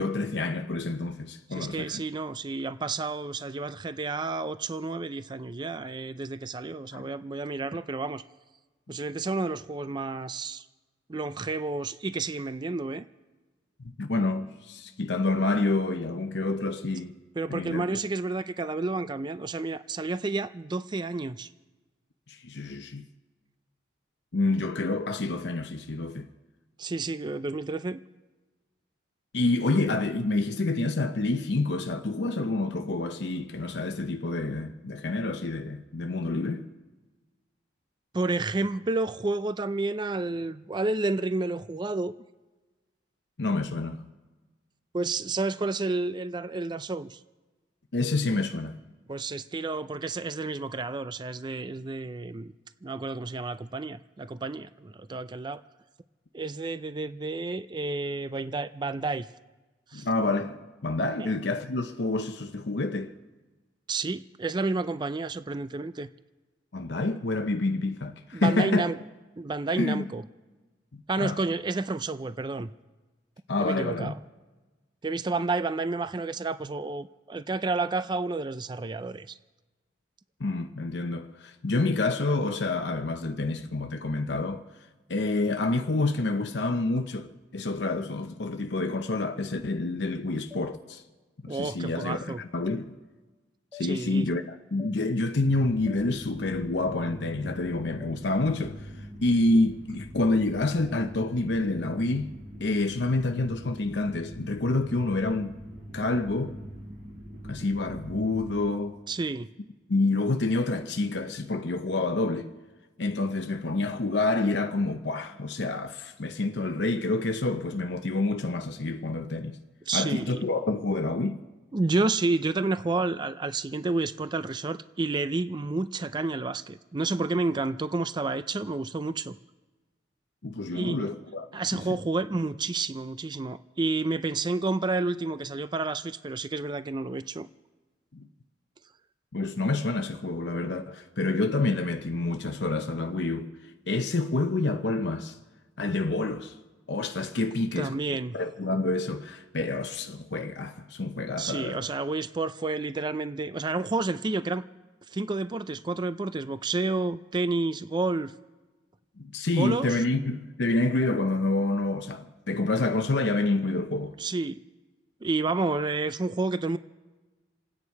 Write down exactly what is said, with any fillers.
Tengo trece años por ese entonces. Es que sí, no, sí, han pasado, o sea, llevas G T A ocho, nueve, diez años ya, eh, desde que salió. O sea, voy a, voy a mirarlo, pero vamos, posiblemente sea uno de los juegos más longevos y que siguen vendiendo, ¿eh? Bueno, quitando al Mario y algún que otro así. Pero porque el Mario sí que es verdad que cada vez lo van cambiando. O sea, mira, salió hace ya doce años. Sí, sí, sí, sí. Yo creo, ah, sí, doce años, sí, sí, doce. Sí, sí, dos mil trece. Y oye, me dijiste que tienes la Play cinco, o sea, ¿tú juegas algún otro juego así que no sea de este tipo de, de género, así de, de mundo libre? Por ejemplo, juego también al... al Elden Ring me lo he jugado. No me suena. Pues, ¿sabes cuál es el, el, Dar, el Dark Souls? Ese sí me suena. Pues estilo, porque es, es del mismo creador, o sea, es de, es de... No me acuerdo cómo se llama la compañía. La compañía, lo tengo aquí al lado. Es de, de, de, de eh, Bandai, Bandai. Ah, vale. ¿Bandai? ¿El que hace los juegos esos de juguete? Sí, es la misma compañía, sorprendentemente. ¿Bandai o era Bizak? Bandai, Nam Bandai Namco. Ah, no, es coño, es de From Software, perdón. Ah, vale, me he equivocado. Vale. Que he visto Bandai, Bandai me imagino que será pues o, o el que ha creado la caja o uno de los desarrolladores. Mm, entiendo. Yo en mi caso, o sea, además del tenis, como te he comentado, eh, a mí juegos que me gustaban mucho, es, otra, es otro tipo de consola, es el, el del Wii Sports. No oh, sé si ya se la Wii. Sí, sí, sí, yo, era, yo, yo tenía un nivel súper guapo en el tenis, ya te digo, me, me gustaba mucho. Y cuando llegabas al, al top nivel de la Wii, Eh, solamente habían dos contrincantes. Recuerdo que uno era un calvo, casi barbudo. Sí. Y luego tenía otra chica, es porque yo jugaba doble. Entonces me ponía a jugar y era como, ¡buah! O sea, me siento el rey. Creo que eso pues me motivó mucho más a seguir jugando al tenis. ¿A ti tú has jugado un juego de la Wii? Yo sí, yo también he jugado al, al, al siguiente Wii Sport, al Resort, y le di mucha caña al básquet. No sé por qué me encantó cómo estaba hecho, me gustó mucho. Pues yo y no lo he jugado. A ese juego jugué muchísimo, muchísimo. Y me pensé en comprar el último que salió para la Switch, pero sí que es verdad que no lo he hecho. Pues no me suena ese juego, la verdad. Pero yo también le metí muchas horas a la Wii U. Ese juego y a cuál más. Al de bolos. Ostras, qué piques. También. Jugando eso. Pero es un juegazo, es un juegazo. Sí, o sea, Wii Sport fue literalmente... O sea, era un juego sencillo, que eran cinco deportes, cuatro deportes. Boxeo, tenis, golf... Sí, te venía, te venía incluido cuando no, no... O sea, te compras la consola y ya venía incluido el juego. Sí. Y vamos, es un juego que todo el mundo...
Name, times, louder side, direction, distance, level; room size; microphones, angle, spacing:
voice 1, 0.0-2.0 6.9-7.1 14.0-17.1 17.5-18.0 22.3-23.0 24.3-26.3 29.3-36.7 43.4-44.1 47.9-48.8 59.9-63.1 66.7-68.8 69.8-70.1 71.2-71.4 73.5-74.1 80.4-84.6 85.1-91.0 91.4-92.9 93.7-102.3 102.6-105.6 105.9-106.6 107.4-109.0 109.9-112.5 113.0-119.6 119.9-121.4 130.4-131.9 138.1-138.3 139.3-143.5 143.9-145.4 145.8-146.6 146.9-151.9 159.2-164.2, left 2 dB, 65° left, 0.7 m, -28 dB
voice 2, 1.5-8.2 8.9-10.7 11.1-13.0 17.4-21.5 26.8-28.0 38.1-42.1 44.9-47.2 49.1-52.5 52.8-55.6 56.3-59.3 59.9-60.1 61.2-61.3 63.9-66.1 68.3-69.0 69.4-70.2 71.1-72.7 73.6-74.2 75.0-79.4 91.5-92.4 93.8-94.3 109.1-109.5 119.9-120.4 121.7-129.4 130.7-131.0 131.5-137.5 147.8-148.4 151.4-154.6 155.1-158.3 159.5-160.0 164.2-164.6 165.2-166.8, right 3 dB, 25° right, 0.4 m, -30 dB
sound 1, 90.5-90.7 91.6-91.7 92.6-92.8 93.7-93.9 94.8-94.9 95.9-96.0 96.9-97.1 98.0-98.2, left 11 dB, 5° right, 1.0 m, -44 dB
sound 2, 95.4-108.7, equal, 40° right, 3.8 m, -43 dB
28.5 x 9.7 x 4.7 m
head